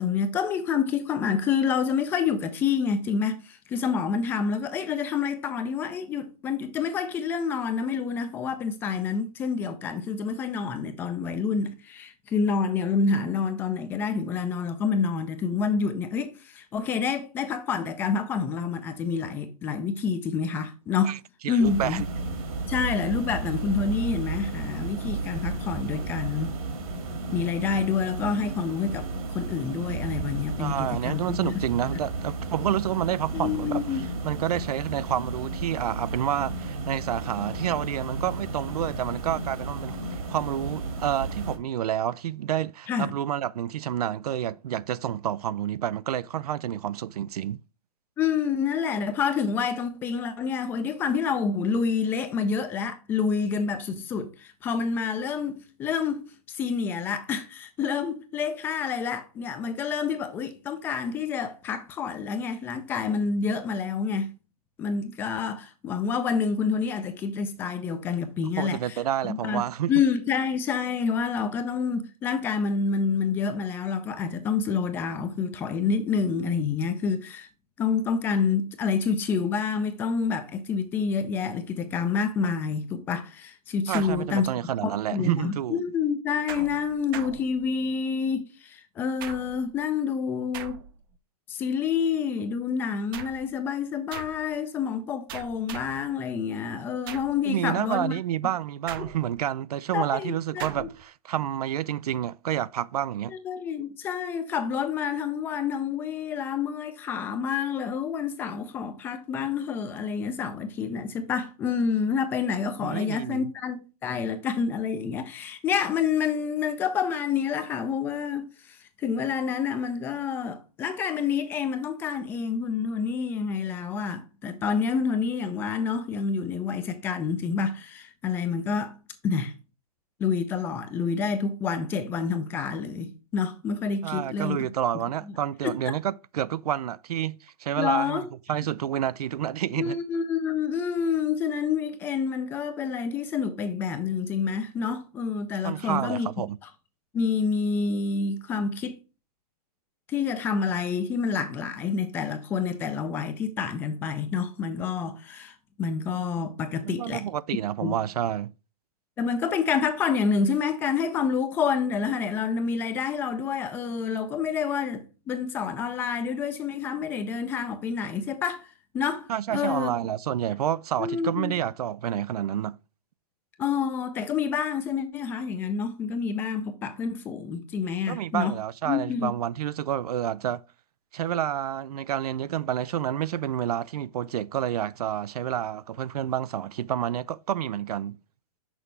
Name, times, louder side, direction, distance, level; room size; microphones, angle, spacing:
voice 1, 0.0-21.2 21.5-22.0 22.7-26.5 27.3-31.5 33.3-34.0 42.9-43.1 48.2-64.3 64.8-69.0 69.3-69.6 69.9-77.5 77.8-84.5 84.8-90.8 91.5-98.2 99.9-100.9 103.3-113.8 114.0-129.0 129.2-129.5 130.2-134.7 135.6-135.7 137.8-138.3 139.8-146.5 147.1-148.9 150.1-157.2 157.8-158.0 159.2-168.7 168.9-169.9 171.0-171.5 173.6-178.6 178.9-179.3, left 6 dB, 10° left, 0.4 m, -28 dB
voice 2, 21.4-22.1 30.6-33.8 34.2-47.6 68.6-69.9 83.9-85.8 97.5-103.4 112.8-113.5 134.0-138.2 138.5-140.0 145.6-146.5 156.8-158.5 169.3-172.8 178.1-180.6 181.1-188.2, right 11 dB, 85° right, 0.4 m, -29 dB
sound 1, 21.6-41.6, right 3 dB, 65° right, 2.0 m, -33 dB
sound 2, 83.9-84.8 86.5-88.0 89.2-89.8 90.5-91.2 93.1-93.5 94.1-94.5 95.3-96.1 97.1-97.5 98.9-99.5 100.6-101.0, right 9 dB, 35° right, 0.6 m, -40 dB
6.1 x 5.4 x 3.2 m
hypercardioid pair, 160°, 19 cm